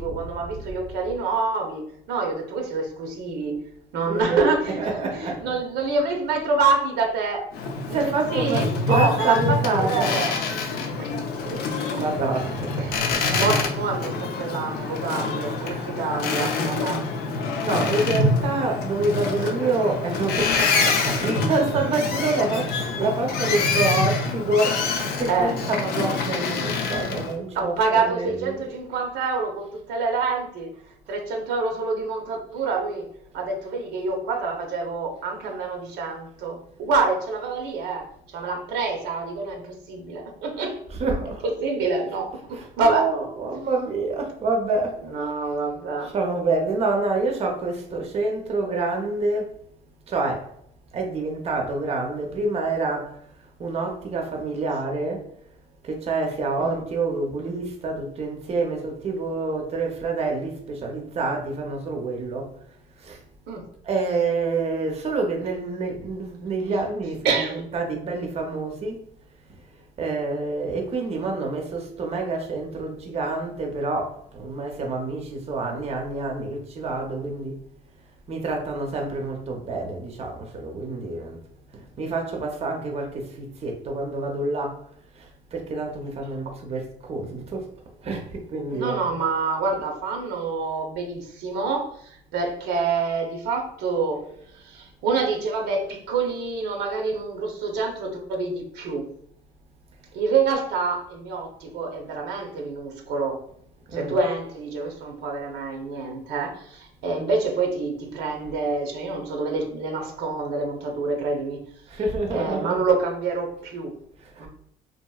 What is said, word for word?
Quando mi ha visto gli occhiali nuovi, no, io ho detto questi sono esclusivi, non, non, non li avrei mai trovati da te. Sei fatto sì, basta, basta. Guarda, guarda, no, in realtà dove vado io è proprio in questa mattina la faccia del tuo articolo che ho pagato seicentocinquanta euro con tutte le lenti, trecento euro solo di montatura. Lui ha detto vedi che io qua te la facevo anche a meno di cento, uguale, ce l'aveva lì, eh, cioè me l'ha presa, dico no, è impossibile. Impossibile, no, vabbè. No, mamma mia, vabbè, no, vabbè, siamo bene. No, no, io ho questo centro grande, cioè è diventato grande, prima era un'ottica familiare che c'è sia ottico, oculista, tutto insieme, sono tipo tre fratelli specializzati, fanno solo quello. Mm. Eh, solo che nel, nel, negli anni sono diventati belli famosi, eh, e quindi mi hanno messo sto mega centro gigante, però ormai siamo amici, sono anni e anni e anni che ci vado, quindi mi trattano sempre molto bene, diciamocelo, quindi mi faccio passare anche qualche sfizietto quando vado là, perché tanto mi fanno un super sconto. Quindi... No, no, ma guarda, fanno benissimo, perché di fatto una dice vabbè è piccolino, magari in un grosso centro tu lo vedi più. In realtà il mio ottico è veramente minuscolo, se mm. tu entri dici questo non può avere mai niente, e invece poi ti, ti prende, cioè io non so dove le, le nascondo le montature, credimi, eh, ma non lo cambierò più.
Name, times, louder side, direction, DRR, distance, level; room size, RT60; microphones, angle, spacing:
voice 1, 0.0-3.5 3.9-4.8 5.1-7.5 7.9-10.4 11.0-11.1 11.4-11.6 11.9-12.0 12.8-17.0 19.4-19.7 23.8-24.0 25.3-25.5 27.5-30.7 31.1-33.1 33.3-38.1 38.3-40.8 41.4-43.1 45.0-46.1 56.6-56.8 63.5-63.7 67.2-67.6 86.4-86.5 88.7-94.3 94.5-99.1 100.1-103.4 103.9-111.6 111.9-112.0 112.3-113.9 114.4-114.5, right 4 dB, 80° right, 2 dB, 0.7 m, -26 dB
voice 2, 4.1-5.6 7.9-10.1 12.0-13.0 13.3-13.4 15.6-15.9 17.6-28.6 40.9-41.4 42.5-45.0 46.1-49.5 50.1-50.5 50.9-53.1 53.6-55.2 55.8-62.5 63.0-63.2 63.8-69.0 70.0-77.6 78.3-81.4 82.0-83.3 83.6-84.7 85.5-87.6 88.0-89.1 103.9-104.2 110.0-110.1 111.9-112.8 114.4-114.5, right 3 dB, 40° right, 2 dB, 0.6 m, -27 dB
Boat Water vehicle, 7.5-27.3, left 3 dB, 70° left, 0.5 m, -26 dB
2.9 x 2.5 x 2.3 m, 0.67 s
cardioid pair, 110°, 17 cm